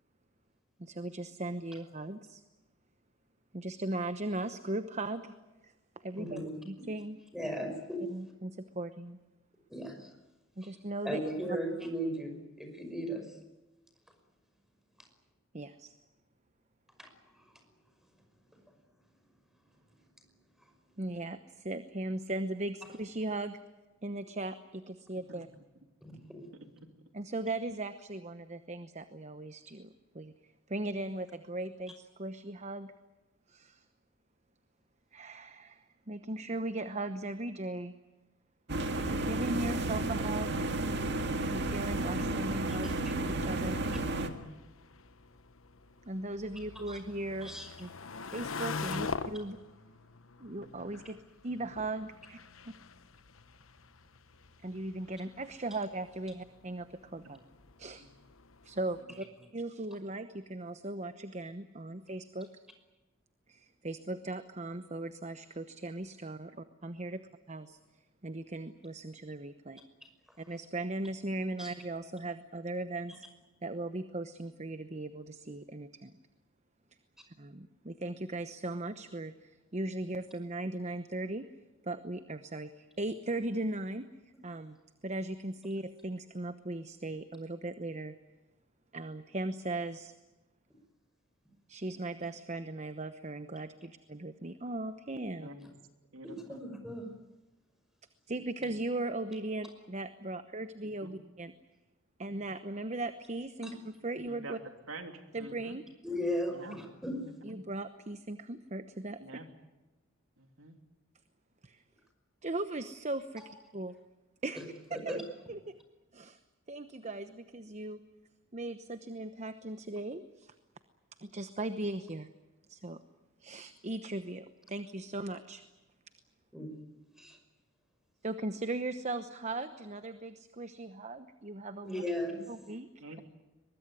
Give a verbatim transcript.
And so we just send you hugs. And just imagine us, group hug, everybody mm-hmm. teaching yes. and, and supporting. Yes. And just know that we're here if you need you, if you need us. Yes. Yeah, Pam sends a big squishy hug in the chat. You can see it there. And so that is actually one of the things that we always do. We bring it in with a great big squishy hug. Making sure we get hugs every day. So giving yourself a hug. And feeling us sending hugs to each other. And those of you who are here on Facebook and YouTube, you always get to see the hug. And you even get an extra hug after we hang up the clubhouse. So, if you who would like, you can also watch again on Facebook, facebook.com forward slash Coach Tammy Star, or come here to Clubhouse, and you can listen to the replay. And Miss Brenda and Miss Miriam and I, we also have other events that we'll be posting for you to be able to see and attend. Um, we thank you guys so much. We're usually here from nine to nine thirty, but we, or sorry, eight thirty to nine. Um, but as you can see, if things come up, we stay a little bit later. Um, Pam says, she's my best friend and I love her and glad you joined with me. Oh, Pam. See, because you were obedient, that brought her to be obedient. And that, remember that peace and comfort you were going to bring? Yeah. You brought peace and comfort to that friend. Jehovah is so freaking cool. Thank you guys, because you made such an impact in today just by being here. So each of you, thank you so much. So consider yourselves hugged. Another big squishy hug. You have a wonderful yes. week.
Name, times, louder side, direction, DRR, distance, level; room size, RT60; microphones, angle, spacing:
voice 1, 0.8-2.4 3.5-5.3 5.6-5.7 6.0-7.2 8.1-9.2 10.6-11.2 15.5-15.9 21.0-23.6 24.0-25.5 27.1-30.3 30.7-32.9 33.5-33.8 35.1-37.9 39.1-40.5 41.5-43.9 46.1-47.5 47.8-47.9 48.3-49.6 50.4-51.2 51.4-52.4 54.6-57.4 57.8-58.1 58.6-59.3 59.5-62.6 63.5-67.2 67.5-67.8 68.2-69.8 70.4-73.2 73.6-76.1 77.4-81.5 81.8-84.1 84.4-84.8 85.0-88.1 88.9-90.1 91.7-95.5 98.3-101.5 102.2-104.6 105.3-105.8 107.4-109.2 111.6-111.8 112.4-113.4 113.7-113.9 114.4-114.6 114.9-115.2 115.5-115.7 116.1-116.4 116.7-118.0 118.5-120.5 121.2-122.3 122.7-123.0 123.4-125.6 128.2-132.0 132.5-132.9, right 2 dB, 35° right, 10 dB, 0.9 m, -38 dB
voice 2, 6.1-6.6 7.3-8.1 9.7-10.1 10.6-10.7 11.0-13.4 17.0-17.5 26.0-26.4 43.0-43.1 46.9-47.0 47.4-47.7 71.6-71.7 73.1-73.2 96.2-97.1 103.6-103.7 106.0-107.2 114.6-114.7 114.9-115.2 126.5-126.7 127.2-127.4 131.8-132.4, equal, ahead, 4 dB, 5.5 m, -37 dB
sound 1, 38.7-44.3, right 2 dB, 55° right, 2.1 m, -32 dB
sound 2, 43.5-59.0, left 4 dB, 80° left, 1.2 m, -45 dB
voice 3, 95.3-95.7 96.1-96.6 98.6-98.8 100.8-101.1 102.3-102.4 104.2-104.6 104.9-105.8 106.5-106.8 107.2-107.6 109.2-109.5 110.4-110.8 133.0-133.2, right 2 dB, 80° right, 6 dB, 3.1 m, -47 dB
23.0 x 21.5 x 9.7 m, 1.1 s
head